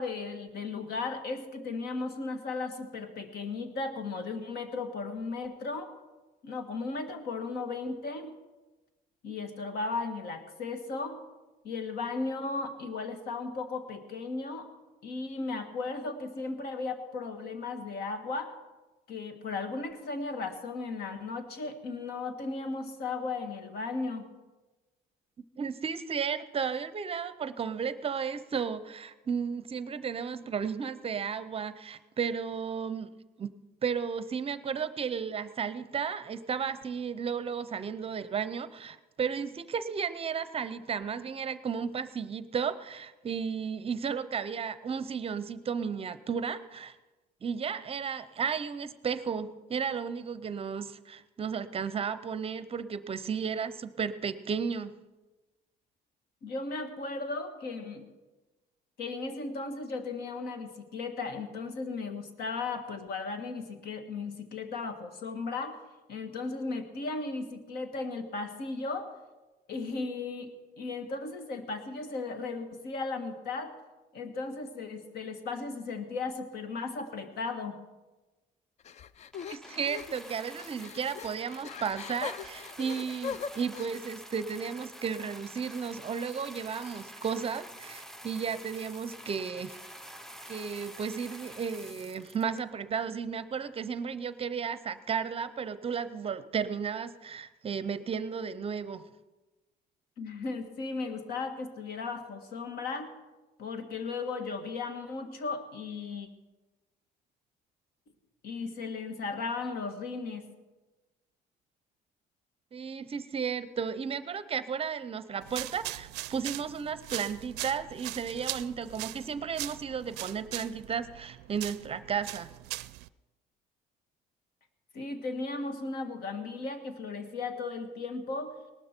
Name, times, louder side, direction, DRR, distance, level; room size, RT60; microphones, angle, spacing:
voice 1, 0.0-5.9 6.4-8.3 9.2-11.2 11.6-14.7 15.0-18.5 19.1-24.2 56.4-58.0 59.0-65.8 66.1-69.1 69.7-73.7 74.1-77.8 100.2-103.1 103.6-106.3 108.4-110.4 124.9-128.5, left 3 dB, 70° left, 8 dB, 1.6 m, -36 dB
voice 2, 25.6-33.1 33.4-33.5 33.8-47.0 47.4-54.9 79.5-89.8 90.5-99.0 112.7-122.5, right 6 dB, 35° right, 14 dB, 0.6 m, -34 dB
sound 1, 78.8-83.9, left 7 dB, 40° left, 0.4 m, -41 dB
sound 2, 79.3-93.0 93.8-93.9, equal, ahead, 0.6 m, -48 dB
sound 3, 115.4-123.1, right 19 dB, 85° right, 0.4 m, -40 dB
18.5 x 12.5 x 4.4 m, 1.1 s
cardioid pair, 110°, 17 cm